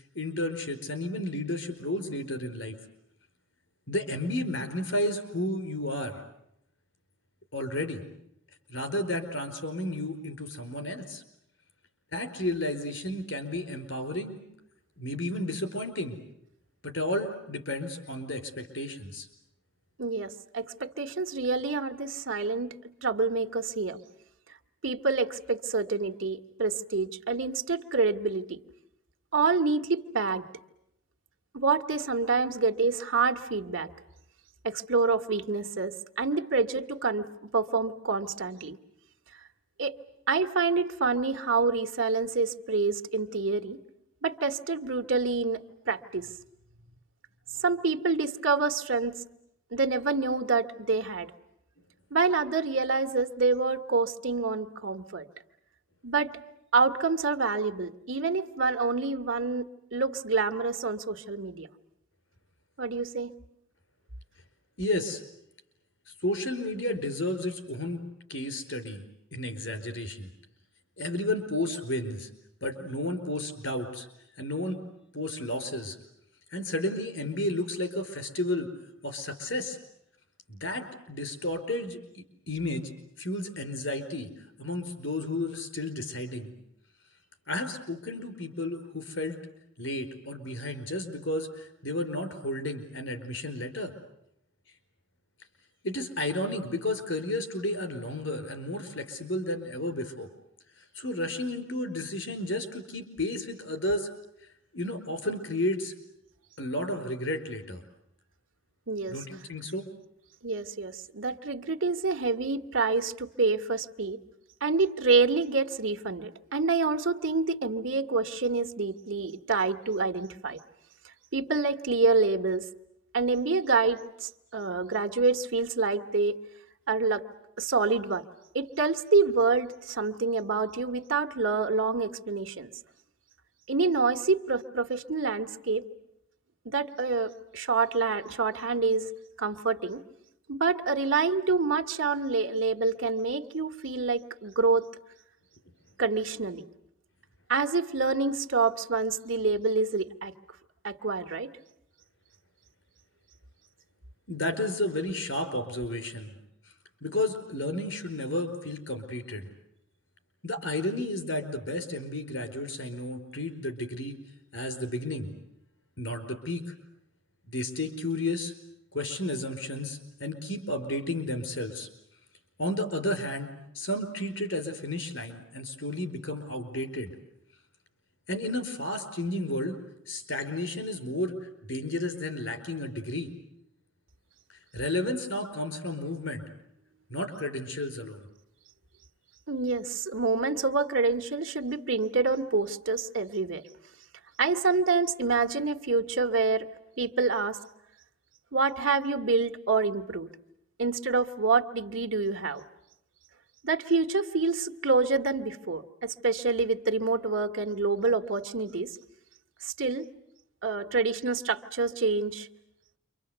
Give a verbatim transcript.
internships, and even leadership roles later in life. The M B A magnifies who you are already rather than transforming you into someone else. That realization can be empowering, maybe even disappointing, but it all depends on the expectations. Yes, expectations really are the silent troublemakers here. People expect certainty, prestige, and instant credibility, all neatly packed. What they sometimes get is hard feedback, explore of weaknesses, and the pressure to con- perform constantly. I I find it funny how resilience is praised in theory but tested brutally in practice. Some people discover strengths they never knew that they had, while other realizes they were coasting on comfort. But outcomes are valuable, even if one only one looks glamorous on social media. What do you say? Yes, social media deserves its own case study in exaggeration. Everyone posts wins, but no one posts doubts and no one posts losses. And suddenly, M B A looks like a festival of success. That distorted i- image fuels anxiety amongst those who are still deciding. I have spoken to people who felt late or behind just because they were not holding an admission letter. It is ironic because careers today are longer and more flexible than ever before. So rushing into a decision just to keep pace with others, you know, often creates a lot of regret later. Yes, Don't you think so? yes, yes. That regret is a heavy price to pay for speed and it rarely gets refunded. And I also think the M B A question is deeply tied to identify. People like clear labels, and M B A guides uh, graduates feels like they are like a solid one. It tells the world something about you without lo- long explanations. In a noisy pro- professional landscape, that uh, short land, shorthand is comforting, but relying too much on la- label can make you feel like growth conditionally, as if learning stops once the label is re- ac- acquired, right? That is a very sharp observation because learning should never feel completed. The irony is that the best M B A graduates I know treat the degree as the beginning, not the peak. They stay curious, question assumptions, and keep updating themselves. On the other hand, some treat it as a finish line and slowly become outdated. And in a fast changing world, stagnation is more dangerous than lacking a degree. Relevance now comes from movement, not credentials alone. Yes, moments over credentials should be printed on posters everywhere. I sometimes imagine a future where people ask, what have you built or improved? Instead of what degree do you have? That future feels closer than before, especially with remote work and global opportunities. Still, uh, traditional structures change,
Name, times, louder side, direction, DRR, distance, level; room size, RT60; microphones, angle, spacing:
voice 1, 0.1-2.8 3.9-6.2 7.5-8.0 8.7-11.2 12.1-14.4 15.0-16.2 16.8-19.3 64.8-65.2 66.2-68.0 68.3-69.0 69.3-70.3 71.0-72.3 72.6-74.1 74.4-74.8 75.1-76.0 76.5-78.7 79.0-79.8 80.5-82.9 83.2-86.5 87.5-89.4 89.8-93.9 95.8-100.3 100.8-104.1 104.7-105.9 106.6-107.8 109.1-109.9 154.3-156.3 157.0-159.5 160.4-164.2 164.5-165.3 166.0-166.7 167.5-168.5 168.9-171.9 172.6-177.1 178.3-179.8 180.1-183.3 184.5-186.4 187.1-188.2, left 1 dB, 75° left, 7 dB, 4.9 m, -32 dB
voice 2, 20.0-22.7 23.0-24.0 24.8-28.6 29.3-30.5 31.5-33.9 34.6-38.8 39.8-40.0 40.3-43.8 44.2-46.3 47.6-49.2 49.7-51.3 52.1-55.3 56.0-56.4 56.7-61.7 62.8-63.3 108.9-109.2 110.4-114.2 114.6-120.6 121.3-122.7 123.1-126.4 126.9-127.2 127.6-128.2 128.5-132.7 133.7-135.9 136.6-139.1 139.4-140.0 140.5-144.9 146.0-146.7 147.5-150.3 150.8-151.5 189.5-193.6 194.4-196.7 197.0-197.6 198.5-200.3 200.8-202.6 203.6-208.9 209.6-210.1 210.6-212.5, right 4 dB, 85° right, 7 dB, 1.5 m, -27 dB
29.0 x 25.0 x 8.1 m, 0.79 s
head